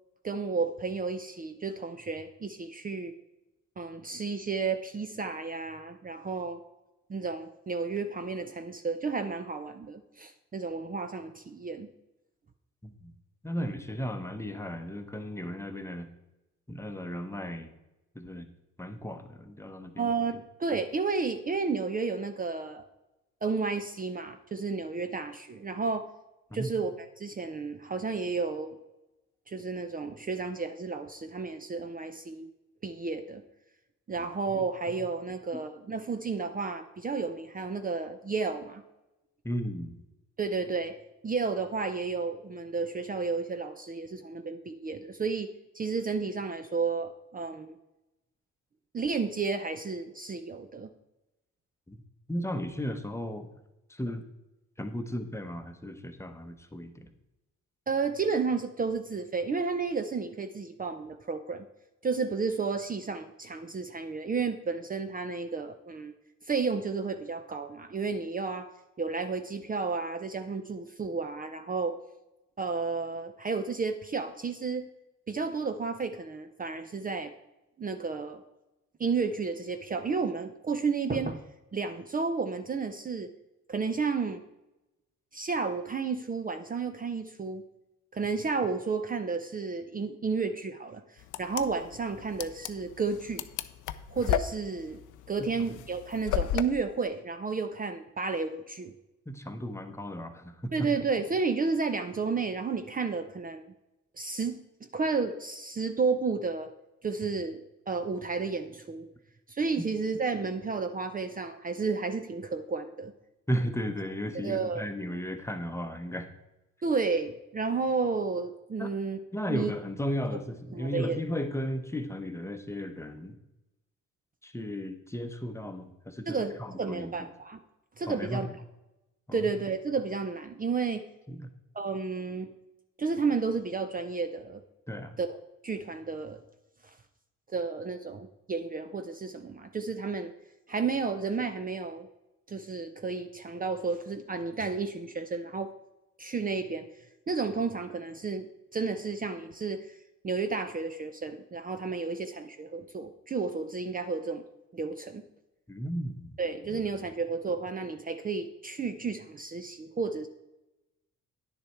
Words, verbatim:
跟我朋友一起，就同学一起去，嗯，吃一些披萨呀，然后那种纽约旁边的餐车，就还蛮好玩的那种文化上的体验。那那你们学校也蛮厉害，就是跟纽约那边的那个人脉就是蛮广的，调到那边呃，去。对，因为因为纽约有那个 N Y C 嘛，就是纽约大学，然后就是我们之前好像也有，就是那种学长姐还是老师，他们也是 N Y C 毕业的，然后还有那个那附近的话比较有名，还有那个 Yale 嘛，嗯，对对对，Yale 的话也有我们的学校也有一些老师也是从那边毕业的，所以其实整体上来说，嗯，链接还是是有的。那这样你去的时候是全部自费吗？还是学校还会出一点？呃，基本上是都是自费，因为它那个是你可以自己报名的 program，就是不是说系上强制参与的，因为本身它那个嗯费用就是会比较高嘛，因为你又要有来回机票啊，再加上住宿啊，然后呃还有这些票，其实比较多的花费可能反而是在那个音乐剧的这些票，因为我们过去那边两周，我们真的是可能像下午看一出，晚上又看一出，可能下午说看的是音音乐剧好了，然后晚上看的是歌剧，或者是隔天有看那种音乐会，然后又看芭蕾舞剧。这强度蛮高的啊。对对对，所以你就是在两周内，然后你看了可能十快十多部的，就是呃舞台的演出，所以其实，在门票的花费上还是还是挺可观的。对对对，尤其是在纽约看的话，应该。对，然后嗯，那有个很重要的事情，因为有机会跟剧团里的那些人去接触到吗？还是这个这个没有办法，这个比较难。对对对，这个比较难，因为嗯，就是他们都是比较专业的，对啊，的剧团的的那种演员或者是什么嘛，就是他们还没有人脉，还没有就是可以强到说，就是啊，你带着一群学生，然后去那一边，那种通常可能是真的是像你是纽约大学的学生，然后他们有一些产学合作，据我所知应该会有这种流程。嗯，对，就是你有产学合作的话，那你才可以去剧场实习，或者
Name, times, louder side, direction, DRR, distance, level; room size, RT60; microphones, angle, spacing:
voice 1, 0.2-3.1 3.8-6.6 7.1-11.9 20.0-22.9 23.4-26.1 26.5-28.8 29.5-32.5 32.8-33.4 34.1-38.8 40.4-41.0 41.2-47.7 48.9-50.9 57.9-61.6 62.0-66.1 66.5-68.7 69.0-72.0 72.6-74.9 75.3-77.3 77.8-78.4 79.0-81.4 81.7-83.3 83.7-84.4 85.3-87.6 88.1-93.4 94.1-95.0 95.3-98.9 100.7-103.7 104.2-104.6 104.9-106.7 107.0-107.6 107.9-109.1 109.5-113.1 114.3-114.9 116.8-119.2 119.5-119.7 120.3-120.4 120.7-121.2 126.3-127.6 128.0-128.6 129.3-131.0 131.7-132.5 133.0-134.6 135.2-135.4 135.6-136.4 137.5-140.3 140.7-142.1 142.5-145.7 146.2-146.9 147.3-148.5 148.7-150.0 150.2-154.4 154.7-155.2 156.4-160.3, right 4 dB, 30° right, 8 dB, 0.6 m, -32 dB
voice 2, 13.4-16.1 16.7-17.7 18.1-18.5 18.8-20.1 26.5-26.7 34.2-34.3 39.4-40.0 51.9-52.0 52.3-53.5 53.9-54.2 54.8-57.1 95.4-95.5 99.3-100.7 113.5-116.3 118.8-118.9 119.3-123.4 124.4-127.1 128.1-128.4 129.3-129.5 131.3-131.5 134.9-135.1 155.7-156.4, equal, 10° left, 7 dB, 1.0 m, -35 dB
sound 1, 91.2-96.6, left 11 dB, 80° left, 0.6 m, -33 dB
10.0 x 6.8 x 4.5 m, 0.95 s
cardioid pair, 90°, 30 cm